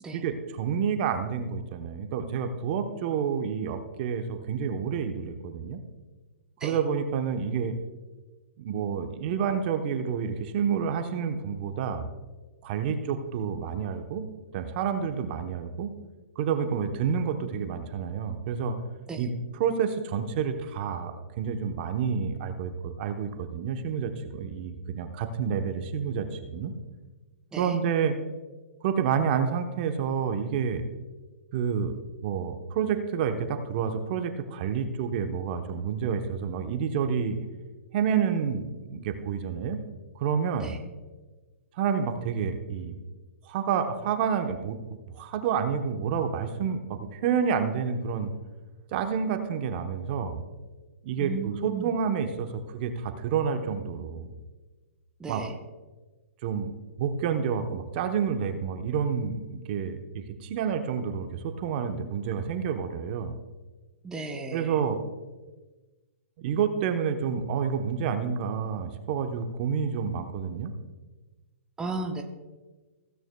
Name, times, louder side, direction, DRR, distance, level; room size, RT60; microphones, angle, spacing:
voice 1, 0.1-5.8 6.6-7.8 8.6-12.0 12.6-14.3 14.5-15.9 16.4-18.8 19.2-19.3 19.6-26.7 27.5-28.2 28.8-30.8 31.5-31.9 32.2-37.4 37.9-39.8 40.2-40.7 41.8-42.9 43.5-44.8 45.1-48.3 48.9-50.4 51.0-54.3 55.3-55.4 56.4-63.4 64.5-65.0 66.4-70.7, right 7 dB, 45° right, 7 dB, 1.0 m, -29 dB
voice 2, 51.2-51.9 55.2-55.5 64.0-64.8 71.8-72.2, right 3 dB, 10° right, 2 dB, 0.9 m, -35 dB
16.5 x 8.9 x 2.3 m, 1.2 s
hypercardioid pair, 135°, 7 cm